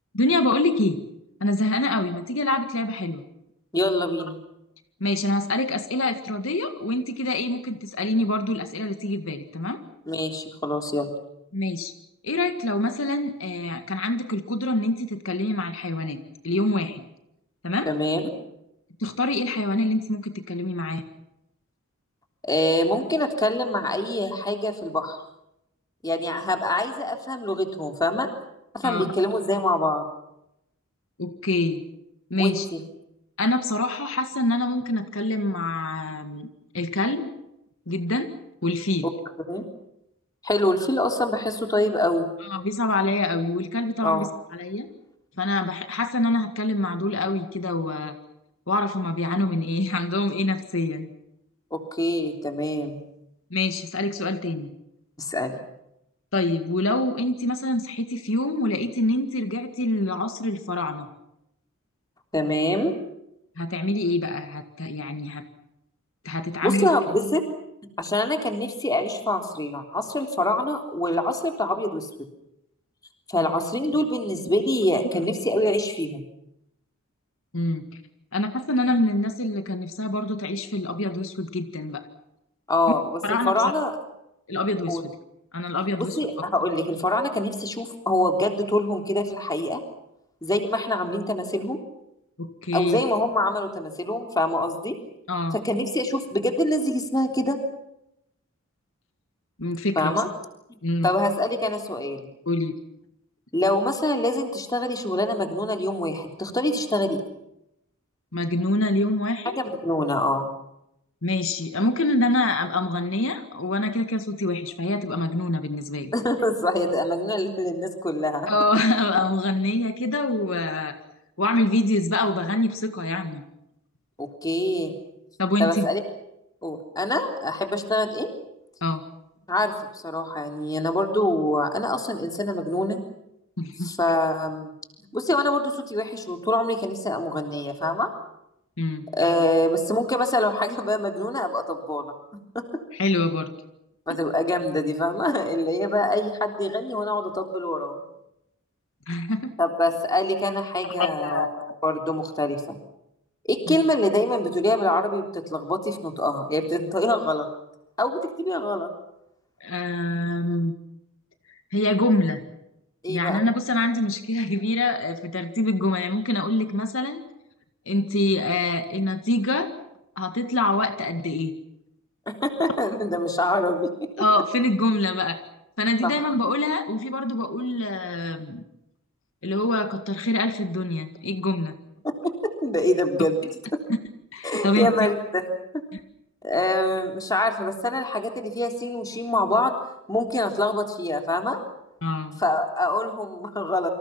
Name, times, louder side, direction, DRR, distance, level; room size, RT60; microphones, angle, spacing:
voice 1, 0.1-1.0 1.4-3.2 5.0-9.8 11.5-11.9 12.2-17.1 17.6-17.9 19.0-21.0 28.8-29.1 31.2-31.8 32.3-32.7 33.4-36.5 36.7-37.3 37.9-38.3 38.6-39.1 42.4-44.9 45.4-48.2 48.7-51.1 53.5-54.7 56.3-61.1 63.6-65.5 66.2-66.9 74.6-74.7 75.1-75.2 77.5-77.9 78.3-82.1 83.2-83.7 84.5-85.0 85.5-86.2 92.4-93.0 95.3-95.6 99.6-100.2 100.8-101.1 102.5-102.8 108.3-109.6 111.2-116.1 118.5-121.0 121.4-123.4 125.4-125.9 128.8-129.0 133.6-133.9 138.8-139.1 142.9-143.5 149.1-149.5 151.0-151.7 153.7-153.8 159.6-160.7 161.7-162.4 163.1-167.2 167.9-169.7 170.2-171.5 174.2-175.4 175.8-178.6 179.4-181.8 183.2-183.3 184.3-185.0 192.0-192.4, left 2 dB, 70° left, 8 dB, 1.9 m, -25 dB
voice 2, 3.7-4.4 10.1-11.1 17.8-18.2 22.4-25.2 26.0-28.3 28.7-30.0 32.4-32.8 39.5-39.6 40.4-42.3 44.0-44.3 51.7-53.0 55.2-55.6 62.3-62.9 66.6-67.4 68.0-72.1 73.3-76.2 82.7-83.9 84.9-85.0 86.0-89.8 90.4-91.8 92.7-95.0 95.6-97.6 99.9-100.3 101.0-102.3 103.5-107.2 109.8-110.5 116.1-118.5 124.2-124.9 125.6-126.0 126.6-128.3 129.5-129.7 130.0-133.0 133.8-134.7 135.1-138.1 139.1-142.1 142.5-142.6 144.1-148.0 149.6-151.4 151.8-152.8 153.5-157.5 158.0-158.9 163.0-163.4 172.3-173.9 176.0-176.1 182.2-183.4 183.7-183.8 184.4-185.4 185.7-185.8 186.4-189.7 190.1-191.6 192.4-193.9, left 1 dB, 20° left, 4 dB, 3.4 m, -25 dB
28.5 x 26.0 x 5.9 m, 0.82 s
head